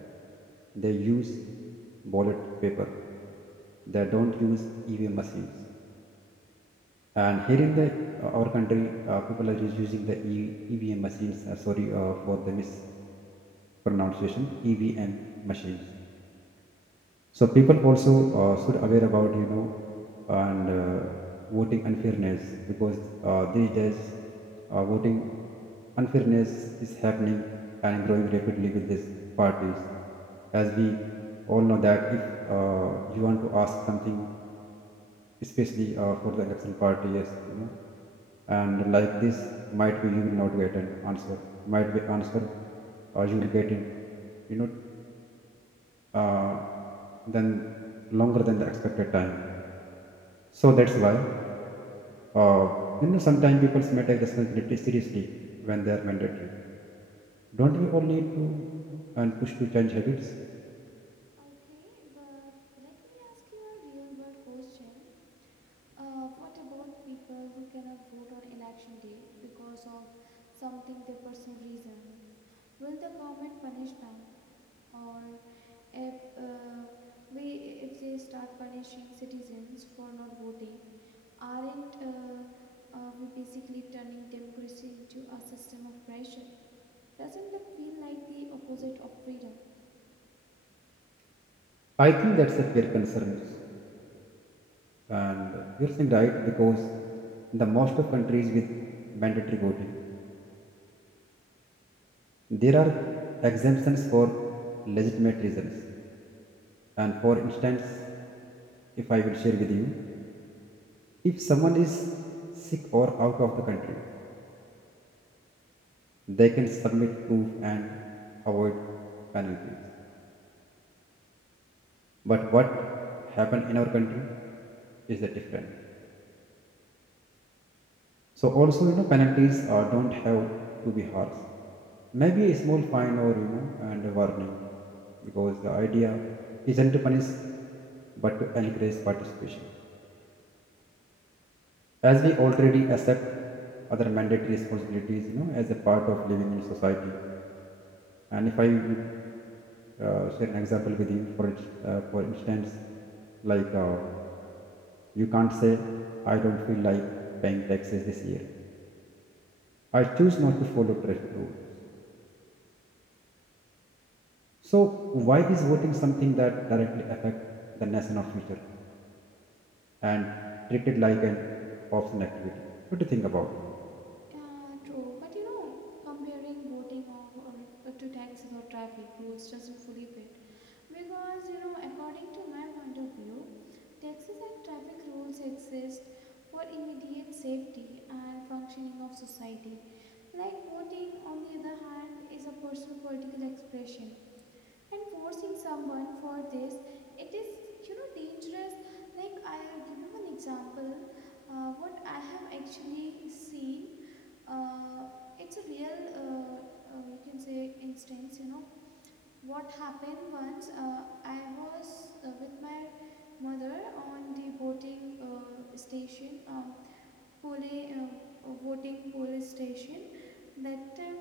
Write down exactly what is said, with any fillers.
They use bullet paper. They don't use E V M machines. And here in the uh, our country, uh, people are just using the e- EVM machines. Uh, sorry uh, for the mispronunciation. E V M machines. So people also uh, should aware about you know and uh, voting unfairness, because uh, these days uh, voting unfairness is happening and growing rapidly with these parties. As we all know that if uh, you want to ask something, especially uh, for the election party, yes, you know, and like this might be you will not get an answer, might be answer uh, you will get it, you know, uh, then longer than the expected time. So that's why uh, you know sometimes people may take responsibility seriously when they are mandatory. Don't we all need to and push to change habits? Okay, but let me ask you a real world question. Uh, what about people who cannot vote on election day because of something their personal reason? Will the government punish them? Or if uh, we if they start punishing citizens for not voting, aren't uh, uh, we basically turning democracy into a system of pressure? Doesn't that feel like the opposite of freedom? I think that's a fair concern, and you're saying right, because the most of countries with mandatory voting, there are exemptions for legitimate reasons. And for instance, if I will share with you, if someone is sick or out of the country, they can submit proof and avoid penalties. But what happened in our country is that different. So also, you know, penalties uh, don't have to be harsh. Maybe a small fine or you know and a warning, because the idea isn't to punish but to encourage participation. As we already accept other mandatory responsibilities, you know, as a part of living in society. And if I uh, share an example with you, for ins- uh, for instance, like uh, you can't say I don't feel like paying taxes this year. I choose not to follow traffic rules. So why is voting something that directly affect the nation of future and treated like an optional activity? What do you think about it? Yeah, true. But you know, comparing voting or, or to taxes or traffic rules doesn't fully fit. Because, you know, according to my point of view, taxes and traffic rules exist for immediate safety and functioning of society. Like voting, on the other hand, is a personal political expression. And forcing someone for this, it is, you know, dangerous. Like, I'll give you one example. Uh, what I have actually seen, uh, it's a real, uh, uh, you can say, instance, you know. What happened once, uh, I was uh, with my mother on the voting uh, station, um, Pune uh, voting police station. That time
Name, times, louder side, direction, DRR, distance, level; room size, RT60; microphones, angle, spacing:
voice 1, 0.7-1.3 2.0-2.4 2.6-2.9 3.9-5.5 7.2-7.9 8.2-12.8 13.9-15.8 17.3-19.7 20.3-21.2 21.5-22.5 22.8-23.0 23.2-24.1 24.7-25.3 26.0-27.5 27.8-29.0 29.4-29.8 30.5-31.0 31.5-34.3 35.4-37.7 38.5-39.5 39.7-42.5 43.1-43.9 44.5-44.7 46.1-46.6 47.3-47.6 48.1-49.4 50.5-51.2 52.3-52.7 53.0-55.3 55.6-56.5 57.5-60.3 92.0-93.4 95.1-96.9 97.5-98.7 99.1-99.9 102.5-103.0 103.4-104.3 104.9-105.7 107.0-107.8 109.1-109.9 111.2-112.0 112.6-114.0 116.3-117.9 118.5-118.7 119.3-119.8 122.2-122.7 123.3-124.3 125.1-125.7 128.4-130.5 130.8-131.3 132.1-134.6 135.2-136.2 136.7-137.3 138.2-139.6 142.0-143.2 143.9-147.2 148.3-149.0 150.0-152.7 153.4-154.0 155.2-155.8 156.2-157.0 157.4-158.4 159.9-161.5 164.6-167.3 167.8-168.4 170.0-170.3 170.7-171.4 171.9-172.5 172.9-173.5, right 2 dB, 35° right, 3 dB, 0.5 m, -25 dB
voice 2, 61.4-65.1 66.0-72.2 72.8-74.3 74.9-76.9 77.3-80.8 81.4-82.5 82.9-86.4 87.2-89.6 93.5-93.6 94.1-94.2 174.1-175.8 176.0-194.2 194.9-197.5 197.8-205.1 205.4-208.7 209.4-217.1 217.4-221.2, right 1 dB, 55° right, 2 dB, 1.2 m, -42 dB
23.0 x 11.5 x 3.9 m, 3.0 s
head